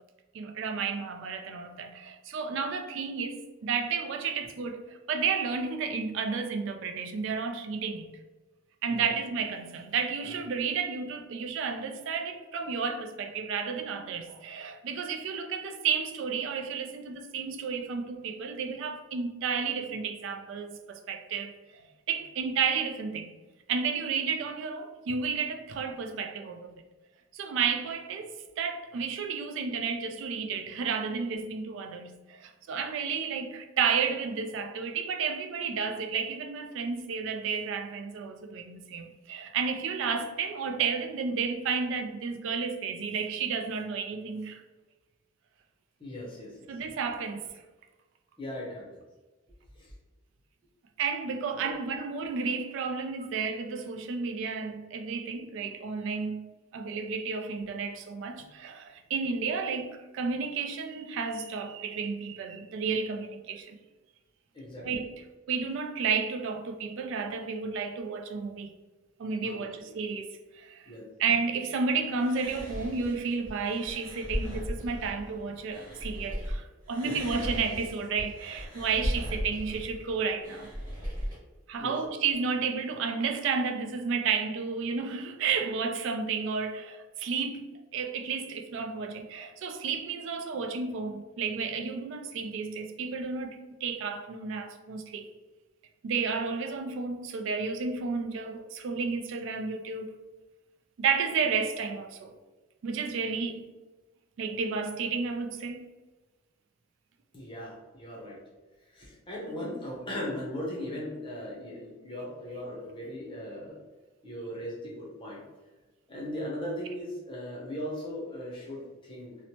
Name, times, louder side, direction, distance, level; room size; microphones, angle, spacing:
voice 1, 0.3-8.1 8.8-21.8 22.1-23.4 23.7-26.8 27.3-44.6 46.7-47.5 51.0-63.8 64.8-65.1 65.5-68.7 69.2-70.3 70.5-70.9 71.2-80.7 81.7-87.7 87.9-95.3 96.0-100.2 101.0-102.3 102.8-103.7 104.4-105.9, right 5 dB, 65° right, 0.3 m, -32 dB
voice 2, 46.0-46.8 48.4-49.0 49.8-49.9 64.5-64.9 69.4-69.7 70.9-71.1 77.0-77.1 81.8-81.9 107.3-108.4 108.9-113.8 114.2-115.4 116.1-119.3, left 1 dB, 25° left, 0.6 m, -38 dB
sound 1, 72.2-76.5 76.9-81.4, equal, 20° right, 1.1 m, -37 dB
2.9 x 2.0 x 2.8 m
head